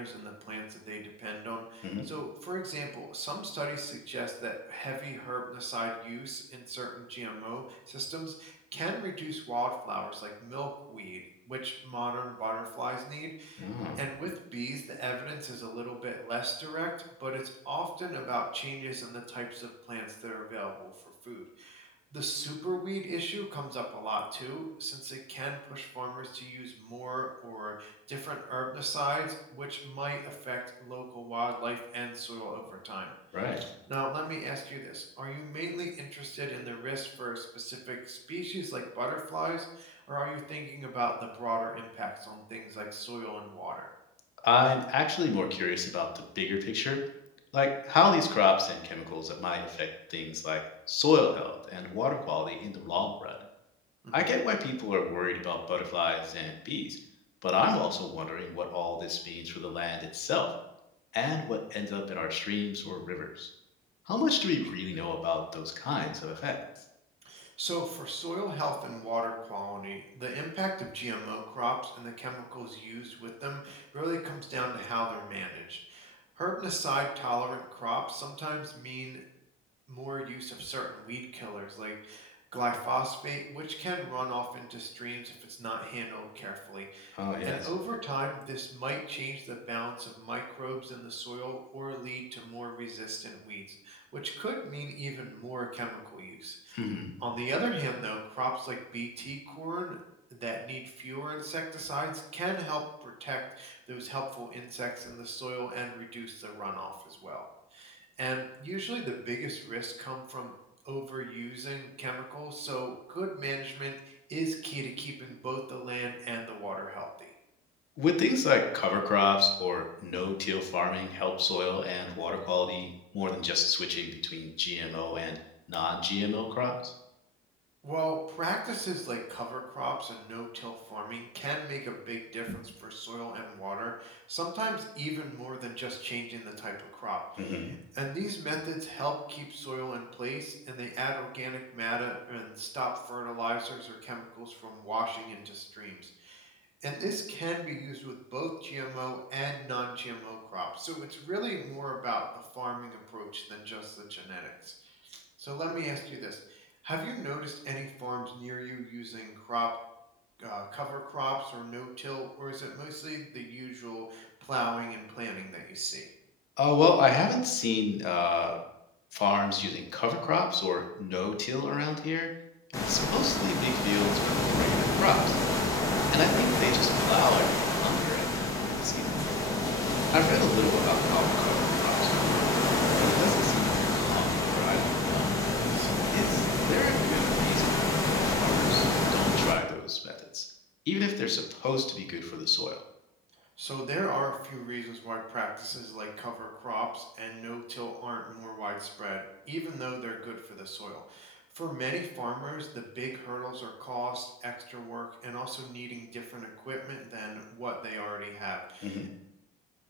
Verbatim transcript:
and the plants that they depend on. Mhm. So, for example, some studies suggest that heavy herbicide use in certain G M O systems can reduce wildflowers like milkweed, which modern butterflies need. Oh, And with bees, the evidence is a little bit less direct, but it's often about changes in the types of plants that are available for food. The superweed issue comes up a lot too, since it can push farmers to use more or different herbicides, which might affect local wildlife and soil over time. right. Now, let me ask you this. Are you mainly interested in the risk for specific species like butterflies, or are you thinking about the broader impacts on things like soil and water? I'm actually more curious about the bigger picture, like how these crops and chemicals that might affect things like soil health and water quality in the long run. I Mhm. get why people are worried about butterflies and bees, but I'm also wondering what all this means for the land itself and what ends up in our streams or rivers. How much do we really know about those kinds of effects? So, for soil health and water quality, the impact of G M O crops and the chemicals used with them really comes down to how they're managed. Herbicide tolerant crops sometimes mean more use of certain weed killers like glyphosate, which can run off into streams if it's not handled carefully. Oh, And yes. over time, this might change the balance of microbes in the soil or lead to more resistant weeds, which could mean even more chemical use. Hmm. On the other hand, though, crops like B T corn that need fewer insecticides can help protect those helpful insects in the soil and reduce the runoff as well. And usually the biggest risks come from overusing chemicals, so good management is key to keeping both the land and the water healthy. Would things like cover crops or no-till farming help soil and water quality more than just switching between G M O and non-G M O crops? Well, practices like cover crops and no-till farming can make a big difference for soil and water, sometimes even more than just changing the type of crop. Hmm. And these methods help keep soil in place and they add organic matter and stop fertilizers or chemicals from washing into streams. And this can be used with both G M O and non G M O crops. So it's really more about the farming approach than just the genetics. So let me ask you this. Have you noticed any farms near you using crop uh, cover crops or no-till, or is it mostly the usual plowing and planting that you see? Uh, well, I haven't seen uh, farms using cover crops or no-till around here. It's mostly big fields with regular crops, and I think they just plow every under it. See, I've read a little about how cover crops work, but it doesn't seem very common where I live now. Is there a good reason farmers don't try those methods, even if they're supposed to be good for the soil? So there are a few reasons why practices like cover crops and no-till aren't more widespread, even though they're good for the soil. For many farmers, the big hurdles are cost, extra work, and also needing different equipment than what they already have. Hmm.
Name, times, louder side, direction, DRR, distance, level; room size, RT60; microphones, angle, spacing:
voice 1, 0.0-11.2 11.5-16.9 17.2-43.9 49.7-49.8 54.0-54.3 67.2-79.2 79.9-96.9 97.2-100.0 100.4-107.5 107.7-110.5 110.8-117.3 127.8-159.7 160.4-166.1 171.2-171.4 179.8-180.2 185.6-186.0 193.6-209.1, right 1 dB, 35° right, 2 dB, 0.9 m, -37 dB
voice 2, 13.6-14.0 33.3-33.6 44.4-47.0 47.5-50.6 50.9-53.4 54.1-57.0 57.4-60.5 61.1-63.5 64.1-66.8 87.1-87.7 96.7-97.1 118.0-125.4 125.7-126.9 137.4-137.7 166.6-168.6 169.1-172.3 172.7-175.4 176.1-179.2 180.1-182.5 183.0-185.3 186.1-188.8 189.1-190.5 190.9-192.8 208.8-209.1, left 5 dB, 75° left, 5 dB, 0.6 m, -29 dB
sound 1, 172.7-189.5, left 2 dB, 20° left, 0.7 m, -27 dB
sound 2, 174.7-181.6, right 4 dB, 85° right, 0.6 m, -42 dB
6.9 x 2.6 x 2.6 m, 0.82 s
cardioid pair, 110°, 17 cm